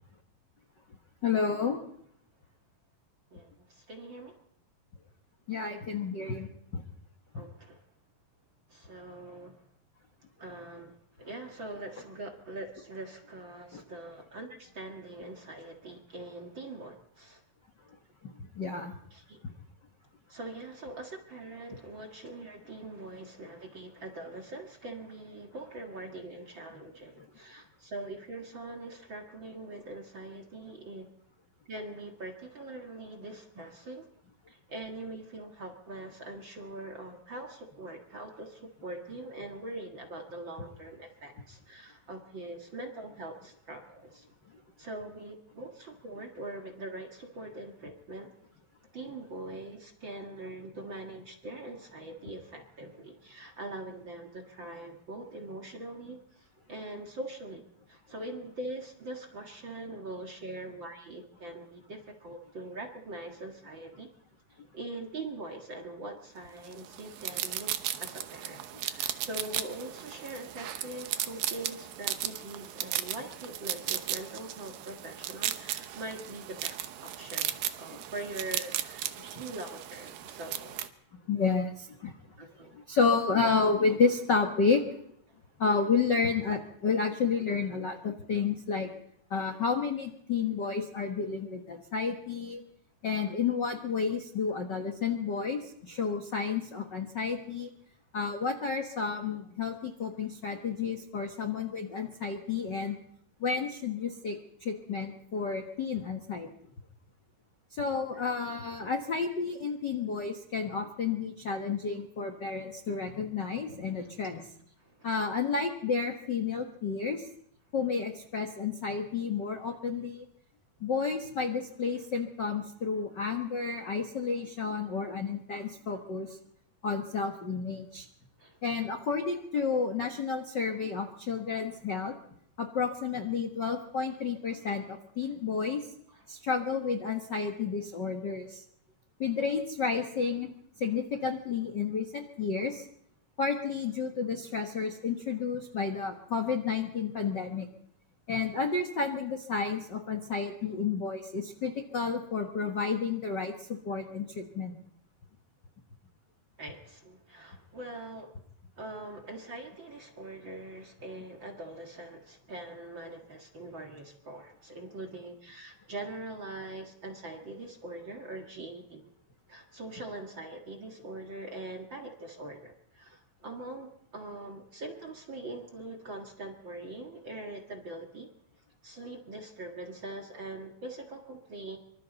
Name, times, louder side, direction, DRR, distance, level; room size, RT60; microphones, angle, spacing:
voice 1, 1.2-1.8 5.5-6.8 13.7-13.8 18.5-18.9 81.3-82.1 82.7-84.8 85.6-88.9 89.3-92.6 93.0-97.7 98.1-102.9 103.4-106.5 107.7-114.4 115.0-117.3 117.7-120.2 120.8-126.4 126.8-128.0 128.6-132.1 132.6-135.8 136.3-138.6 139.2-140.5 140.8-142.9 143.4-147.7 148.3-154.7, left 5 dB, 70° left, 4 dB, 1.0 m, -31 dB
voice 2, 3.3-4.4 7.3-7.8 8.7-9.6 10.4-17.4 19.1-19.4 20.3-31.1 31.7-34.1 34.5-44.3 44.8-48.3 48.9-64.1 64.5-67.7 68.0-80.7 82.4-82.7 93.1-93.3 114.0-114.1 114.8-115.1 128.4-128.6 136.1-136.3 156.6-158.4 158.8-169.1 169.5-178.3 178.8-181.8, right 2 dB, 45° right, 2 dB, 1.8 m, -43 dB
sound 1, 66.7-80.9, right 12 dB, 75° right, 2.6 m, -36 dB
25.5 x 25.0 x 4.1 m, 0.70 s
omnidirectional pair, 4.4 m